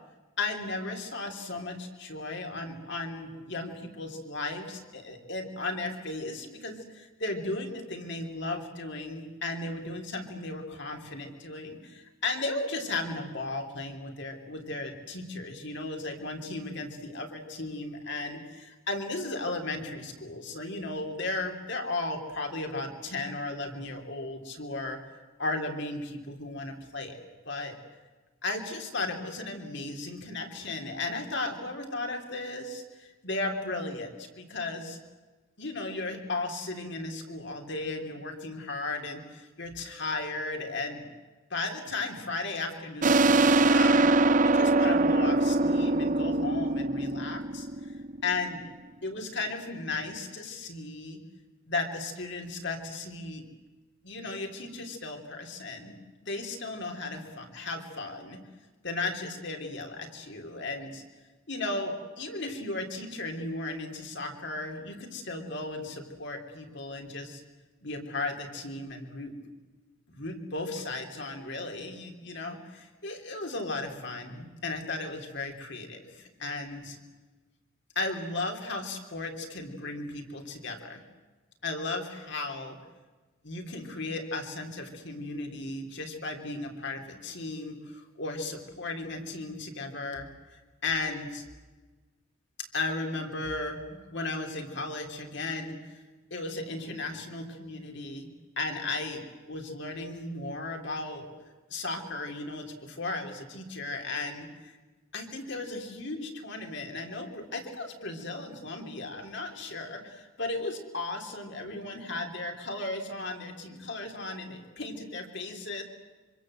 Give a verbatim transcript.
I never saw so much joy on on young people's lives and on their face because they're doing the thing they love doing and they were doing something they were confident doing. And they were just having a ball playing with their with their teachers. You know, it was like one team against the other team. And I mean this is elementary school, so you know, they're they're all probably about ten or eleven year olds who are are the main people who want to play it. But I just thought it was an amazing connection. And I thought, whoever thought of this, they are brilliant because, you know, you're all sitting in the school all day and you're working hard and you're tired. And by the time Friday afternoon, you just want to blow off steam and go home and relax. And it was kind of nice to see that the students got to see, you know, your teacher's still a person. They still know how to fun, have fun. They're not just there to yell at you. And, you know, even if you were a teacher and you weren't into soccer, you could still go and support people and just be a part of the team and root, root both sides on, really. You, you know, it, it was a lot of fun. And I thought it was very creative. And I love how sports can bring people together. I love how you can create a sense of community just by being a part of a team or supporting a team together. And I remember when I was in college, again, it was an international community and I was learning more about soccer. You know, it's before I was a teacher, and I think there was a huge tournament, and I know, I think it was Brazil and Colombia, I'm not sure, but it was awesome. Everyone had their colors on, their team colors on, and they painted their faces.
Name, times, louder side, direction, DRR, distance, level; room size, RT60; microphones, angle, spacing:
voice 1, 0.4-25.0 25.4-27.8 28.4-35.0 35.6-41.0 41.5-44.1 44.4-47.9 48.2-48.6 49.0-51.2 51.7-53.4 54.0-56.0 56.2-58.4 58.8-61.0 61.5-67.4 67.8-69.3 70.1-77.0 77.9-81.0 81.6-82.8 83.4-91.4 92.7-96.0 96.3-98.3 98.6-101.3 101.7-104.7 105.1-115.8, left 2 dB, 55° left, 3 dB, 3.3 m, -35 dB
sound 1, 43.0-48.3, right 2 dB, 40° right, 0.8 m, -23 dB
26.0 x 25.0 x 7.7 m, 1.3 s
head